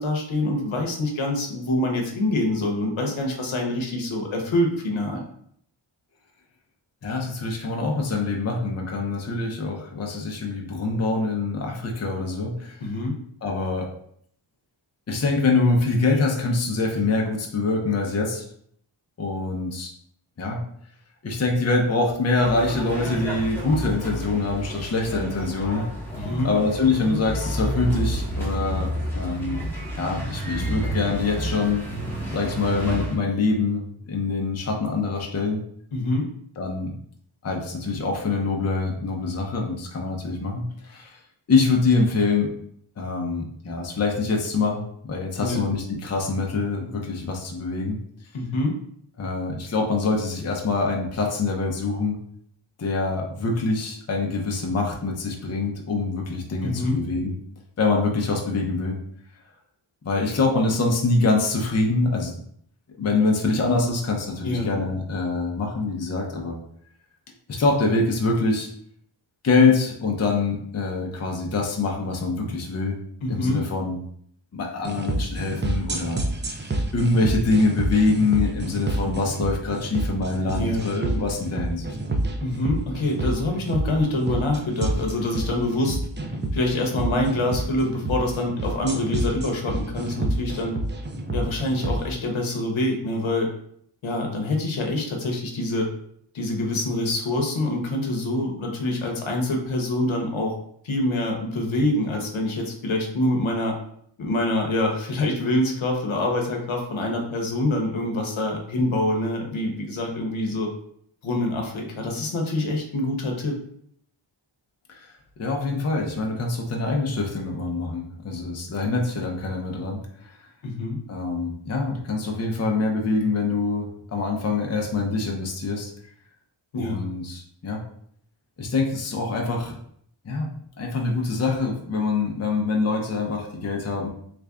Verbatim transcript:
dastehen und weiß nicht ganz, wo man jetzt hingehen soll und weiß gar nicht, was einen richtig so erfüllt final. Ja, das natürlich kann man auch mit seinem Leben machen. Man kann natürlich auch, was weiß ich, irgendwie Brunnen bauen in Afrika oder so. Mhm. Aber ich denke, wenn du viel Geld hast, könntest du sehr viel mehr Gutes bewirken als jetzt. Und ja, ich denke, die Welt braucht mehr reiche Leute, die gute Intentionen haben, statt schlechte Intentionen. Mhm. Aber natürlich, wenn du sagst, es erfüllt dich, oder ähm, ja, ich, ich würde gerne jetzt schon, sag ich mal, mein, mein Leben in den Schatten anderer stellen, Mhm. dann halte ich es natürlich auch für eine noble, noble Sache und das kann man natürlich machen. Ich würde dir empfehlen, ähm, ja, es vielleicht nicht jetzt zu machen, weil jetzt hast du Ja. noch nicht die krassen Mittel, wirklich was zu bewegen. Mhm. Äh, ich glaube, man sollte sich erstmal einen Platz in der Welt suchen, der wirklich eine gewisse Macht mit sich bringt, um wirklich Dinge zu Mhm. bewegen, wenn man wirklich was bewegen will. Weil ich glaube, man ist sonst nie ganz zufrieden. Also, wenn es für dich anders ist, kannst du natürlich Ja. gerne äh, machen, wie gesagt, aber ich glaube, der Weg ist wirklich Geld und dann äh, quasi das machen, was man wirklich will, im Sinne Mhm. von mal anderen Menschen helfen oder irgendwelche Dinge bewegen, im Sinne von, was läuft gerade schief in meinem Land Ja. oder irgendwas in der Hinsicht. Mhm. Okay, da so habe ich noch gar nicht darüber nachgedacht. Also, dass ich dann bewusst vielleicht erstmal mein Glas fülle, bevor das dann auf andere Gläser überschwappen kann, ist natürlich dann ja wahrscheinlich auch echt der bessere Weg, ne? Weil ja, dann hätte ich ja echt tatsächlich diese diese gewissen Ressourcen und könnte so natürlich als Einzelperson dann auch viel mehr bewegen, als wenn ich jetzt vielleicht nur mit meiner mit meiner, ja, vielleicht Willenskraft oder Arbeiterkraft von einer Person dann irgendwas da hinbaue, ne? Wie wie gesagt, irgendwie so Brunnen in Afrika. Das ist natürlich echt 'n guter Tipp. Ja, auf jeden Fall. Ich meine, du kannst doch deine eigene Stiftung irgendwann machen. Also es, da hindert sich ja dann keiner mehr dran. Mhm. Ähm, ja, du kannst auf jeden Fall mehr bewegen, wenn du am Anfang erstmal in dich investierst. Ja. Und ja, ich denke, es ist auch einfach, ja, einfach eine gute Sache, wenn man, wenn, wenn Leute einfach, die Geld haben,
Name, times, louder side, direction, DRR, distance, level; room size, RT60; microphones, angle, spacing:
voice 1, 0.0-5.2 12.8-13.1 26.2-26.5 35.9-36.3 45.4-45.6 48.3-48.7 56.6-57.0 64.4-64.7 73.2-73.6 80.5-80.9 82.4-86.0 86.5-90.8 91.3-93.5 94.0-95.9 96.3-100.5 100.8-103.8 104.2-110.7 111.2-113.6 120.6-121.0 126.7-127.0, left 1 dB, 80° left, 1 dB, 0.9 m, -25 dB
voice 2, 7.0-12.8 13.4-13.9 15.1-18.4 19.2-19.9 20.4-20.6 21.2-25.8 26.4-29.6 29.9-31.8 32.3-35.6 36.6-36.9 37.4-41.2 41.5-42.5 43.0-48.0 49.2-52.2 52.8-57.3 57.8-59.0 60.0-62.4 63.0-66.6 67.5-68.7 69.4-73.0 73.3-74.0 74.5-82.0 114.9-115.1 115.4-120.3 121.1-125.9 126.8-127.8 128.6-129.8 130.2-130.5 130.8-134.1, left 3 dB, 35° left, 0 dB, 0.6 m, -25 dB
sound 1, 22.4-33.2, equal, 5° left, 0.9 m, -30 dB
sound 2, 74.8-92.0, right 2 dB, 25° right, 0.4 m, -28 dB
3.3 x 2.5 x 3.4 m, 0.67 s
wide cardioid pair, 100°, 46 cm